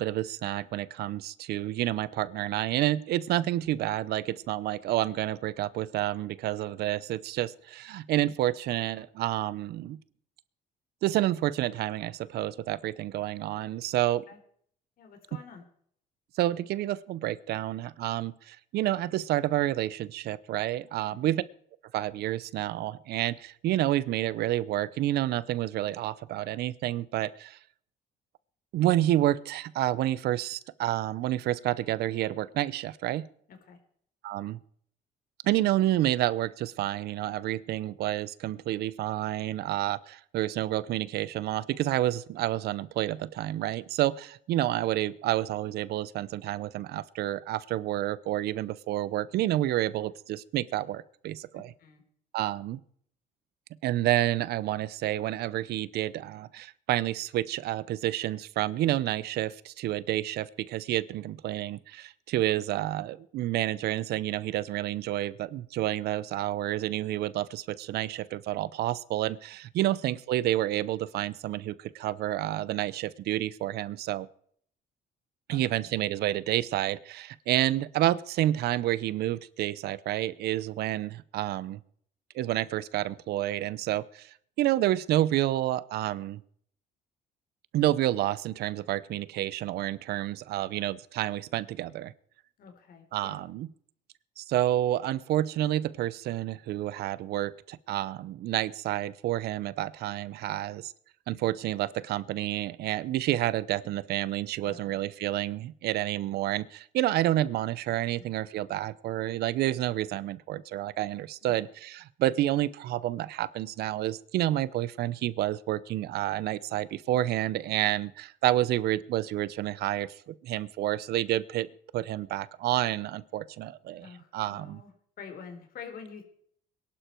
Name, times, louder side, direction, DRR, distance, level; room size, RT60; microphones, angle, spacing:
voice 1, 0.0-10.0 11.0-14.2 16.4-21.4 21.9-27.6 28.7-33.3 34.2-34.6 35.4-51.7 52.3-52.8 53.8-74.3 75.5-81.8 82.3-86.4 87.7-92.1 93.1-93.7 94.4-100.9 101.3-121.7 121.9-124.1 124.3-124.8, right 14 dB, 75° right, 18 dB, 0.8 m, -29 dB
voice 2, 15.0-15.7 21.1-21.3 33.5-33.8 51.5-52.0 75.5-75.9 92.6-93.4 104.6-105.0 108.5-108.6 111.4-111.7 124.0-126.2, left 6 dB, 60° left, 6 dB, 3.9 m, -48 dB
22.0 x 11.5 x 4.6 m, 0.63 s
cardioid pair, 110°, 17 cm